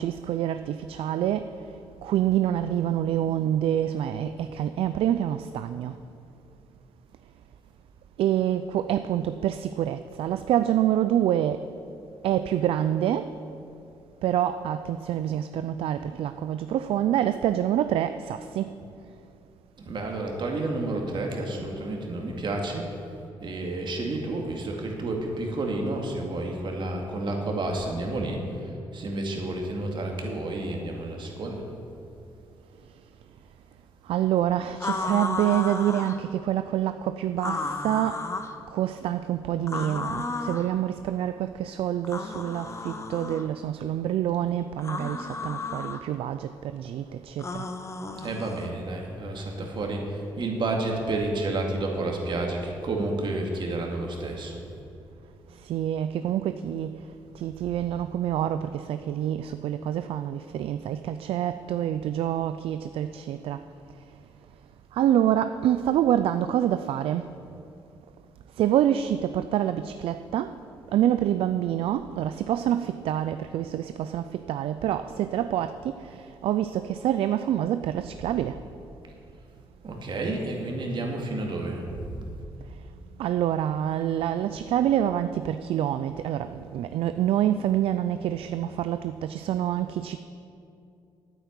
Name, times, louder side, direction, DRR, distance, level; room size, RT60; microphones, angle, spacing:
voice 1, 0.0-1.6 2.0-5.9 8.2-11.6 12.2-13.3 14.2-18.8 34.1-38.3 38.7-47.7 55.6-57.0 57.3-63.6 64.9-67.3 68.6-70.6 70.9-78.6 83.2-90.2, right 11 dB, 75° right, 11 dB, 0.4 m, -26 dB
voice 2, 19.8-22.9 23.4-31.6 48.1-54.6 79.8-82.2, right 2 dB, 55° right, 1 dB, 2.3 m, -30 dB
sound 1, 34.8-36.2 37.4-38.5 39.7-40.7 42.0-43.5 44.8-46.0 47.4-48.7, left 3 dB, 30° left, 1.0 m, -33 dB
9.3 x 9.2 x 8.3 m, 2.6 s
cardioid pair, 70°, 10 cm